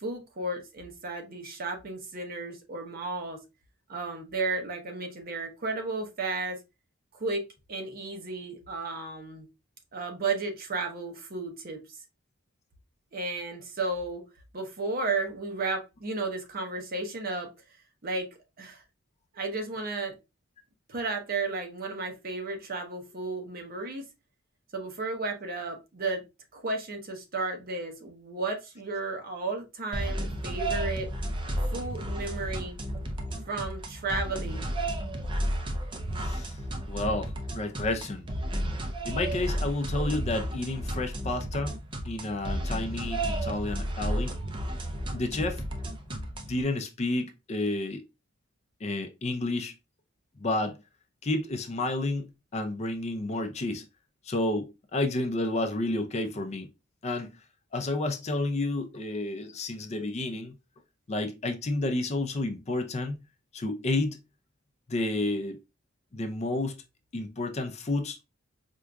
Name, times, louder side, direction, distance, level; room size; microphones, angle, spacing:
voice 1, 0.0-3.4 3.9-6.6 7.1-9.5 9.9-12.0 13.1-14.2 14.5-17.5 18.0-18.3 18.6-18.8 19.3-20.2 20.9-24.0 24.7-26.2 26.5-31.1 31.7-32.8 33.4-34.7, right 3 dB, 50° right, 0.8 m, -33 dB
sound 1, 29.9-46.6, right 1 dB, 25° right, 0.5 m, -32 dB
voice 2, 36.2-36.5 36.9-38.3 39.0-41.8 42.0-44.3 45.1-45.6 46.1-48.0 48.8-49.7 50.4-50.8 51.2-53.8 54.3-56.7 57.0-57.3 57.7-60.5 61.1-63.2 63.5-64.2 64.9-65.6 66.1-66.7 67.1-68.2, left 2 dB, 35° left, 0.5 m, -30 dB
4.5 x 2.5 x 2.2 m
head